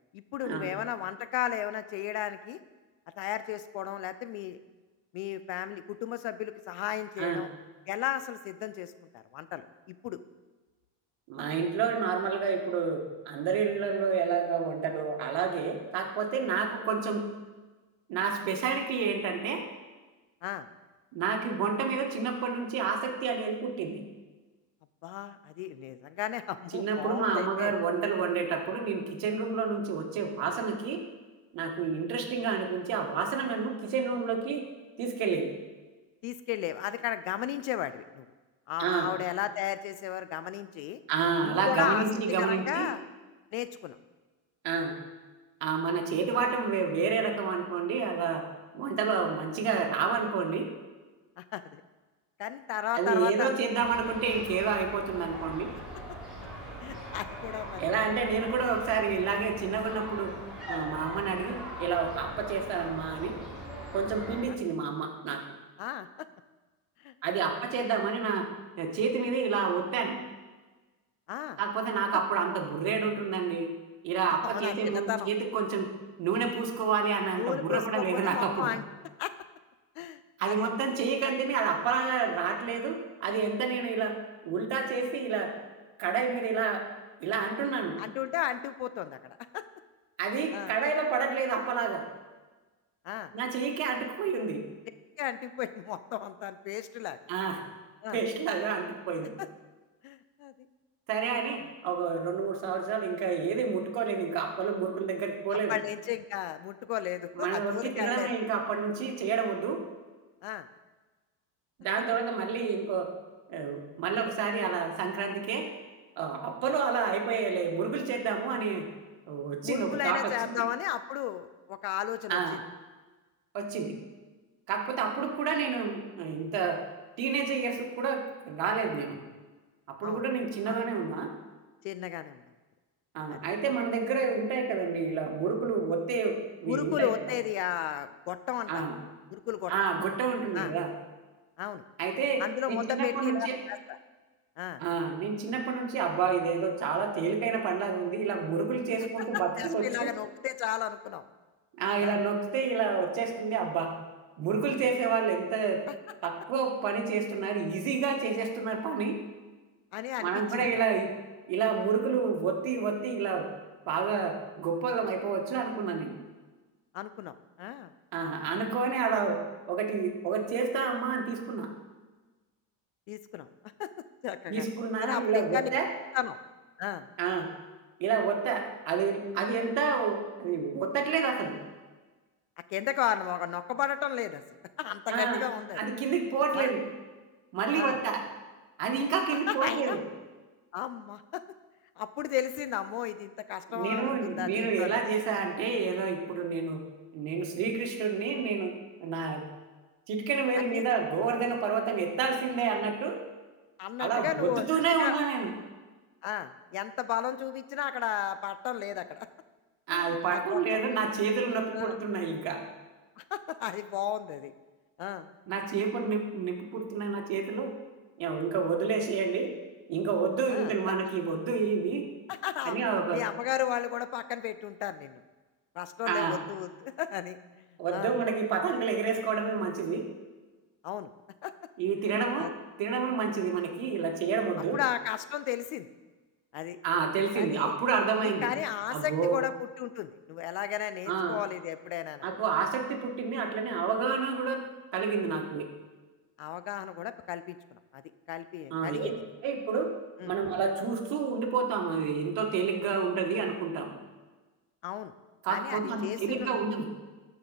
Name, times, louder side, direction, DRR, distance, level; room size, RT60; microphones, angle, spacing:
voice 1, 0.1-2.6 3.2-4.6 5.1-7.5 7.9-10.2 20.4-20.7 25.0-27.8 36.2-38.3 38.7-41.0 41.4-43.0 43.5-44.0 51.4-51.8 52.4-53.5 56.8-57.9 64.5-64.6 65.8-66.3 67.0-67.5 71.3-71.6 74.4-75.3 77.3-78.8 79.2-79.3 80.0-80.7 81.2-81.3 88.0-89.6 90.5-90.7 93.0-93.3 95.2-97.2 98.0-98.2 99.4-99.5 100.0-100.5 101.6-101.7 105.7-108.3 110.4-110.7 119.6-122.6 130.0-130.2 130.7-130.8 131.8-132.4 133.3-133.4 136.7-138.8 139.3-139.7 140.5-140.7 141.6-141.8 142.4-144.0 144.6-144.8 149.3-151.3 152.0-152.2 159.9-160.8 166.9-167.9 173.1-173.5 173.8-173.9 174.2-174.6 175.0-175.7 176.1-176.4 176.8-177.1 182.7-184.4 184.8-185.8 186.5-186.7 187.7-188.0 189.5-190.0 190.7-191.4 192.0-195.0 200.6-200.8 203.8-204.6 205.0-205.2 206.2-209.3 209.9-210.8 211.7-212.0 213.2-214.5 215.0-215.3 220.5-220.7 222.3-222.8 223.1-225.2 225.8-227.6 227.9-228.2 230.8-231.1 231.4-231.5 232.1-232.5 234.7-235.9 236.5-236.8 237.3-237.8 238.2-242.3 246.4-248.0 248.3-249.2 250.2-250.4 254.8-255.1 255.5-256.5, left 13 dB, 85° left, 14 dB, 0.7 m, -34 dB
voice 2, 11.3-17.2 18.1-19.6 21.1-24.0 26.7-31.0 31.5-34.6 35.0-35.5 38.8-39.1 41.1-42.9 44.6-44.9 45.6-48.4 48.7-50.7 52.9-55.7 57.8-60.3 60.7-63.4 63.9-65.4 67.2-68.5 68.8-70.2 71.6-73.7 74.0-75.9 76.2-78.7 80.4-84.2 84.4-85.5 86.0-86.8 87.2-88.0 90.2-92.1 93.3-94.6 97.3-97.6 98.1-99.3 101.1-105.8 107.4-109.8 111.8-113.1 113.5-115.7 116.2-118.9 119.3-120.6 122.3-122.6 123.5-123.9 124.7-126.8 127.2-129.2 129.9-131.3 133.1-137.1 138.7-138.9 139.7-140.9 142.0-143.6 144.8-150.1 151.8-153.9 154.4-155.8 156.2-159.2 160.2-161.1 161.5-163.5 163.9-166.2 168.1-169.4 169.7-171.7 174.5-175.9 177.2-177.5 178.0-181.6 185.1-185.4 185.7-186.9 187.5-188.2 188.8-190.0 193.7-196.8 197.1-198.7 199.0-199.5 200.1-203.2 204.0-205.5 209.9-212.6 215.5-217.7 218.2-219.5 219.9-222.1 222.6-223.2 226.1-226.4 227.8-230.0 231.8-232.5 232.8-234.8 236.8-238.5 238.9-239.4 241.1-241.4 242.2-244.6 244.9-245.7 248.7-249.1 249.4-249.9 250.2-253.9 255.4-257.0, right 6 dB, 70° right, 2 dB, 1.6 m, -29 dB
sound 1, 53.8-64.4, right 1 dB, ahead, 3.0 m, -41 dB
13.0 x 5.5 x 4.0 m, 1.2 s
cardioid pair, 125°, 45 cm